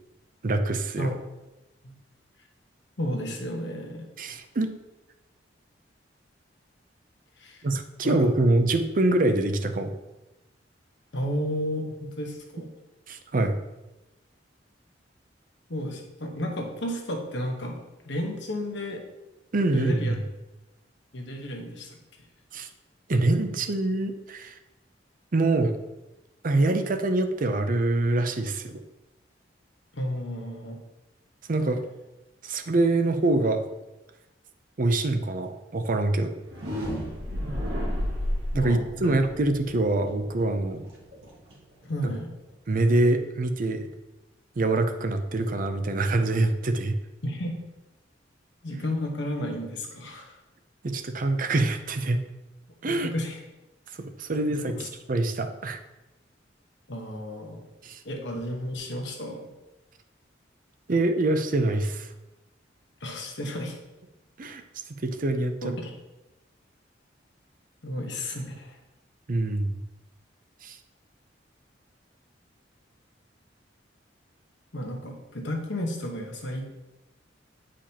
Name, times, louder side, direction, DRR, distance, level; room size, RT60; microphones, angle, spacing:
voice 1, 0.4-1.2 4.2-4.7 7.6-9.9 13.1-13.5 19.5-20.2 22.5-22.7 23.1-24.6 25.3-25.8 26.4-28.8 31.5-31.8 32.4-33.6 34.8-36.3 38.5-40.8 42.0-42.1 42.7-43.9 44.6-47.0 50.8-52.2 52.8-53.1 54.0-55.8 57.8-58.0 60.9-62.1 64.4-64.6 65.0-65.7 69.3-69.8 70.6-70.8, right 2 dB, 50° right, 7 dB, 0.6 m, -25 dB
voice 2, 3.0-4.1 7.4-7.7 8.0-8.3 11.1-12.7 15.7-17.8 18.0-19.0 19.7-20.1 21.1-21.9 29.9-30.8 38.5-39.1 41.8-42.3 47.2-47.6 48.6-50.4 52.9-53.4 54.4-54.9 56.9-57.6 58.0-59.4 63.0-63.7 65.6-65.9 67.8-68.8 74.7-76.7, equal, 70° left, 2 dB, 1.2 m, -32 dB
sound 1, 36.3-42.2, equal, 65° right, 2.1 m, -33 dB
8.5 x 5.0 x 2.9 m, 1.0 s
head